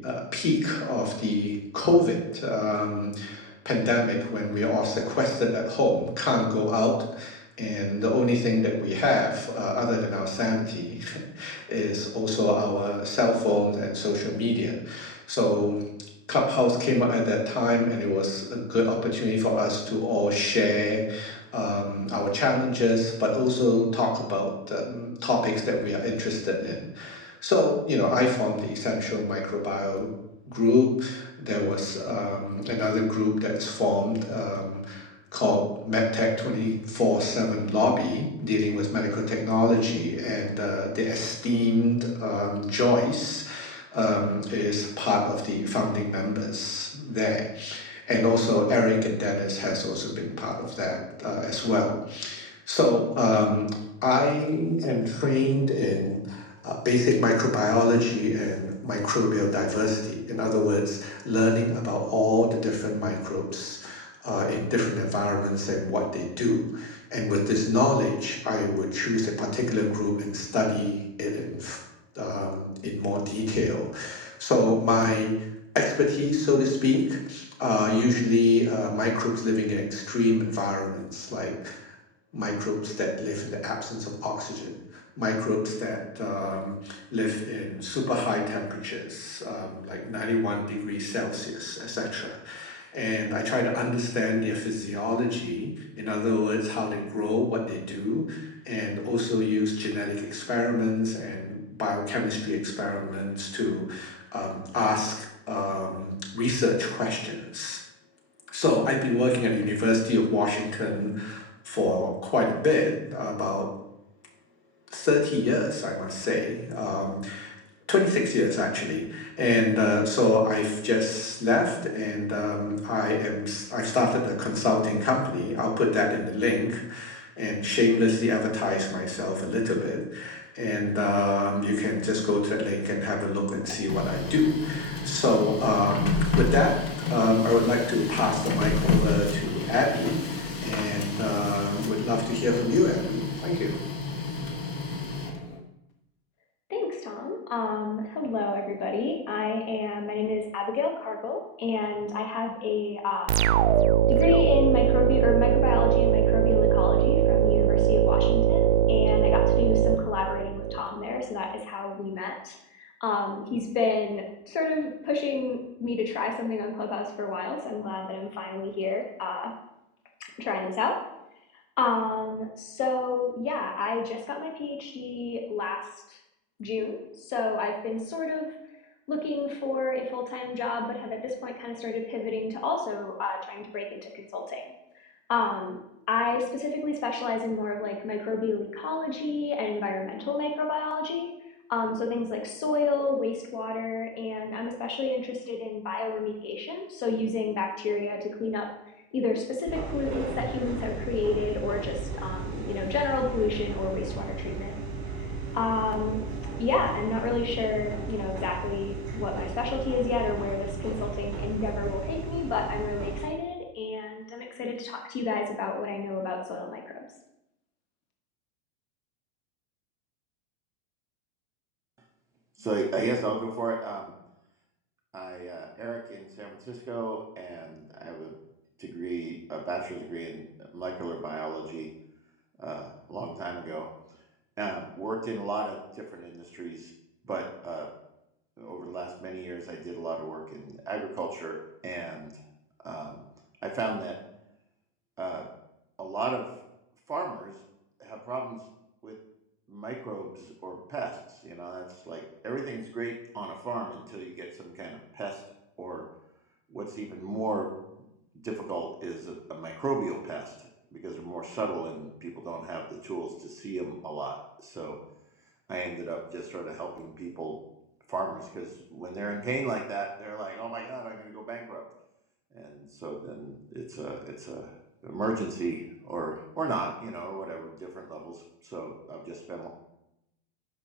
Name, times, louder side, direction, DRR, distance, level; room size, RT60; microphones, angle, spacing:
voice 1, 0.0-15.8 16.3-30.1 30.5-53.7 54.0-71.8 72.1-75.5 75.7-82.0 82.3-107.8 108.5-113.7 114.9-117.5 117.9-136.8 137.1-143.8, left 2 dB, 80° left, 0 dB, 2.6 m, -26 dB
Printer, 133.5-145.6, left 4 dB, 65° left, 1.5 m, -30 dB
voice 2, 146.7-153.5 154.1-169.5 170.2-171.0 171.8-176.2 176.6-178.5 179.1-184.7 185.0-185.8 186.1-191.3 191.7-198.7 199.1-204.7 205.2-206.2 206.6-216.8, left 4 dB, 45° left, 3 dB, 1.0 m, -30 dB
sound 1, 153.3-160.8, right 11 dB, 85° right, 0.5 m, -21 dB
sound 2, 199.7-213.3, right 4 dB, 35° right, 2.7 m, -35 dB
voice 3, 222.6-224.1 225.1-228.3 228.8-230.4 230.7-231.9 232.6-234.2 234.6-236.9 237.2-237.9 238.6-241.6 241.8-242.3 242.8-243.2 243.6-244.1 245.2-245.5 246.0-246.5 247.1-247.5 248.0-248.7 249.0-249.1 249.7-255.4 255.8-256.0 256.7-257.7 258.4-265.0 265.7-267.6 268.1-271.8 272.5-274.7 275.0-279.7, right 3 dB, 10° right, 0 dB, 0.5 m, -35 dB
11.5 x 5.4 x 2.8 m, 0.83 s
supercardioid pair, 160°, 32 cm